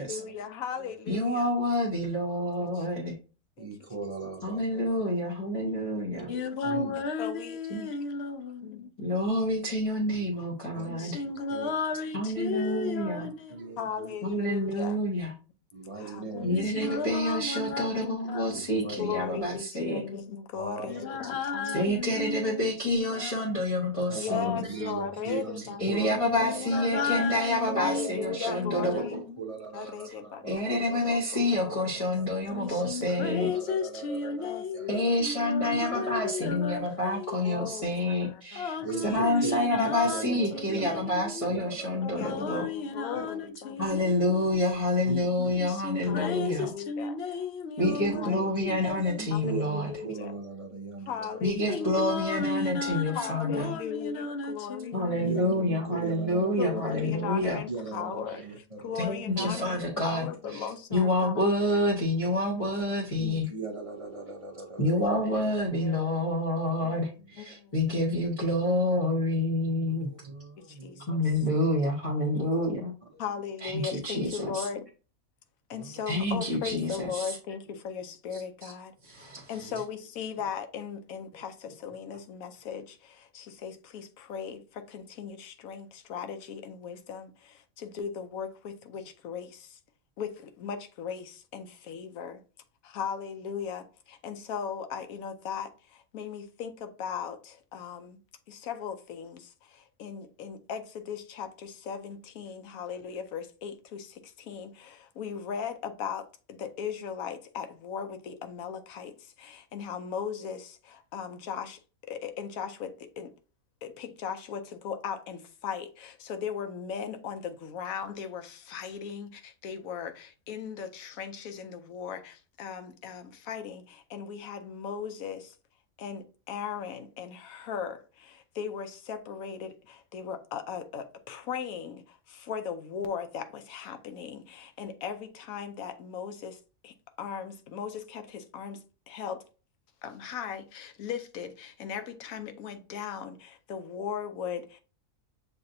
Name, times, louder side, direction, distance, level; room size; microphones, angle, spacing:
voice 1, 0.0-1.5 2.8-2.9 3.6-3.7 7.2-7.6 8.6-8.8 13.8-15.0 16.0-16.3 19.0-21.9 24.0-26.4 27.8-29.2 29.7-32.4 33.0-33.1 34.3-35.0 37.4-38.7 42.1-44.0 45.4-45.5 46.1-47.2 48.1-48.3 49.3-50.3 51.1-52.1 53.1-55.1 56.6-58.4 58.8-61.4 65.8-66.1 67.4-67.7 70.6-71.2 73.2-74.9 75.7-89.8 90.2-92.4 92.8-98.2 98.5-111.8 112.1-113.3 113.8-125.6 126.0-139.4 140.0-144.8, left 7 dB, 85° left, 1.1 m, -38 dB
voice 2, 1.1-3.2 4.4-6.3 7.7-7.9 9.0-11.2 12.1-13.3 14.2-15.3 16.4-20.0 21.7-24.6 25.8-29.1 30.4-33.5 34.9-42.7 43.8-46.7 47.8-49.9 51.4-53.7 54.9-57.6 59.0-63.5 64.8-70.1 71.1-72.9 73.6-74.7 76.1-77.4 78.3-78.7 79.0-79.5, left 1 dB, 25° left, 1.0 m, -28 dB
voice 3, 3.6-5.0 6.1-7.0 10.1-10.3 10.7-11.7 12.7-12.8 13.1-14.1 14.5-14.7 15.7-17.1 18.5-19.3 20.5-21.2 24.1-31.2 31.6-31.7 32.1-32.9 33.2-35.2 35.7-36.9 37.5-37.9 38.8-43.4 43.7-43.9 45.0-45.7 47.8-48.8 49.2-51.3 55.2-57.3 57.7-58.9 59.4-60.2 60.4-60.6 62.2-62.3 63.1-65.0 65.4-65.5 66.8-67.0 69.9-71.1 71.4-71.5 73.1-73.2 75.7-76.0 77.7-77.8 79.6-79.8 80.4-80.5 81.3-81.4, right 4 dB, 45° right, 0.4 m, -40 dB
voice 4, 6.3-8.9 10.8-13.6 16.3-18.7 20.9-23.6 26.4-29.4 32.5-37.7 38.6-41.5 42.0-44.6 45.6-49.2 51.7-56.0, left 4 dB, 60° left, 0.7 m, -35 dB
6.7 x 2.7 x 2.6 m
omnidirectional pair, 1.5 m